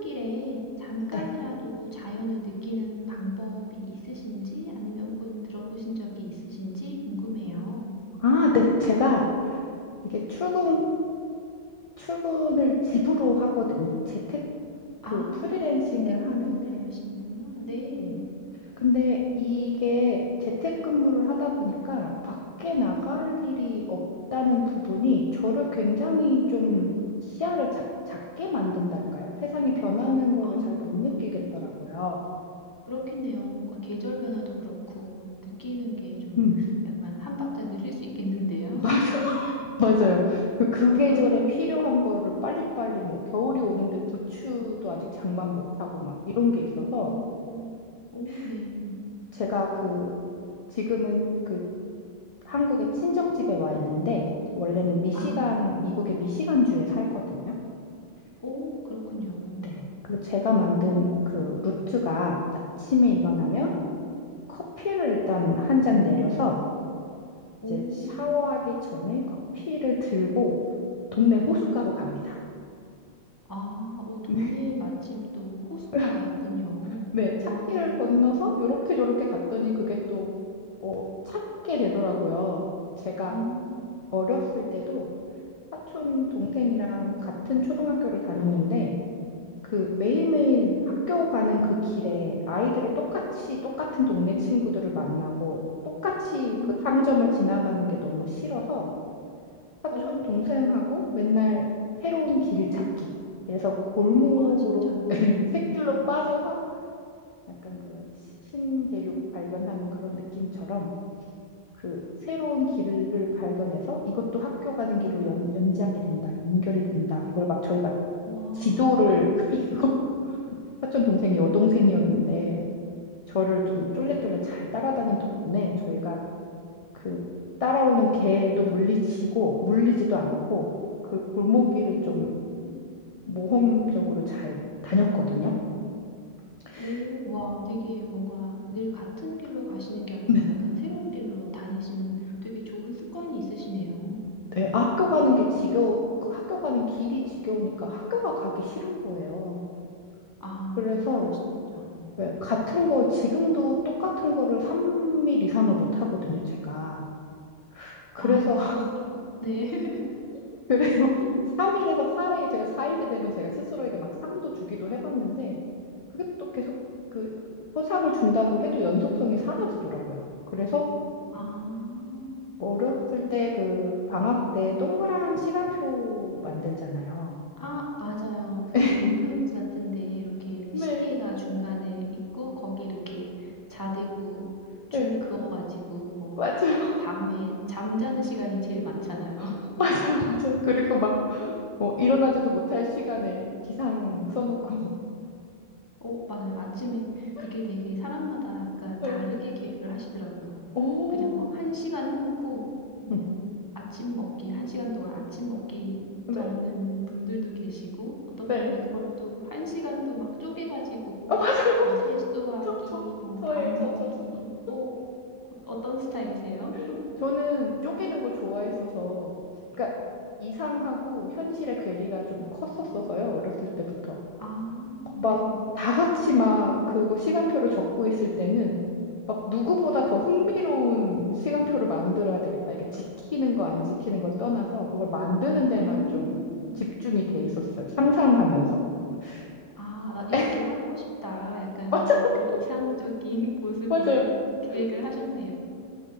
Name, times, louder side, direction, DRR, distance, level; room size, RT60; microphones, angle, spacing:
voice 1, 0.0-7.9 15.0-16.0 16.3-18.2 30.4-31.3 32.9-36.5 37.0-39.1 41.1-41.5 47.0-47.2 47.4-47.7 48.1-49.0 55.1-55.9 58.4-59.8 67.6-68.5 73.5-77.1 77.4-78.2 83.3-83.7 96.6-97.5 99.9-100.4 104.4-105.4 118.3-119.2 132.0-132.2 132.6-132.7 136.8-144.3 150.4-150.9 151.2-151.4 151.7-152.0 158.2-160.1 171.3-172.4 177.6-184.5 184.9-186.4 187.0-189.8 196.0-200.6 201.1-202.6 203.1-203.4 203.7-206.0 206.4-211.4 211.8-213.9 214.2-214.9 215.6-217.1 224.4-225.6 235.8-236.8 239.8-244.3 244.7-245.5, left 1 dB, 20° left, -1 dB, 1.0 m, -33 dB
voice 2, 8.2-9.6 10.3-10.8 12.0-14.4 15.1-15.2 15.6-16.6 18.0-18.1 18.8-24.0 24.3-26.9 27.3-32.2 36.4-36.6 38.8-41.4 41.7-43.9 44.3-47.1 49.3-50.1 50.7-51.2 51.5-51.6 52.5-54.2 54.6-57.5 59.6-59.8 60.1-62.4 62.8-63.7 64.5-66.6 67.7-67.8 68.2-69.2 69.5-70.5 71.2-72.4 74.4-74.5 75.9-76.1 77.1-77.3 77.7-80.3 80.8-81.4 81.7-82.6 83.0-83.3 84.1-85.1 85.9-88.9 89.6-90.8 91.1-95.6 96.0-96.6 96.8-98.9 100.3-101.7 102.0-102.8 103.5-105.4 105.7-106.6 107.6-108.1 108.5-110.9 111.8-112.0 112.3-117.9 118.6-119.9 120.9-122.6 123.3-125.2 125.4-126.2 126.9-127.2 127.6-130.7 131.1-132.3 133.3-134.6 134.8-135.5 136.7-136.9 140.3-140.4 144.2-146.0 146.3-149.6 150.8-151.3 152.2-157.0 157.7-158.8 160.7-165.6 166.1-166.6 167.1-167.3 167.8-170.2 170.5-170.8 172.6-177.4 178.7-179.1 180.7-181.1 184.9-185.1 186.4-187.0 189.8-193.5 193.8-194.9 197.4-197.5 199.0-199.2 200.8-201.5 203.1-203.2 206.3-206.5 208.5-208.7 211.3-212.0 213.4-214.1 216.8-216.9 217.2-219.3 219.8-219.9 220.4-222.5 222.8-223.5 223.8-224.2 225.1-225.4 225.8-228.8 229.5-232.4 232.7-236.3 236.7-237.7 238.0-238.8 239.2-239.4 240.3-240.5 241.9-242.2 243.9-244.2 244.7-244.8, left 3 dB, 40° left, -1 dB, 0.5 m, -25 dB
6.2 x 6.0 x 4.7 m, 2.3 s
omnidirectional pair, 1.1 m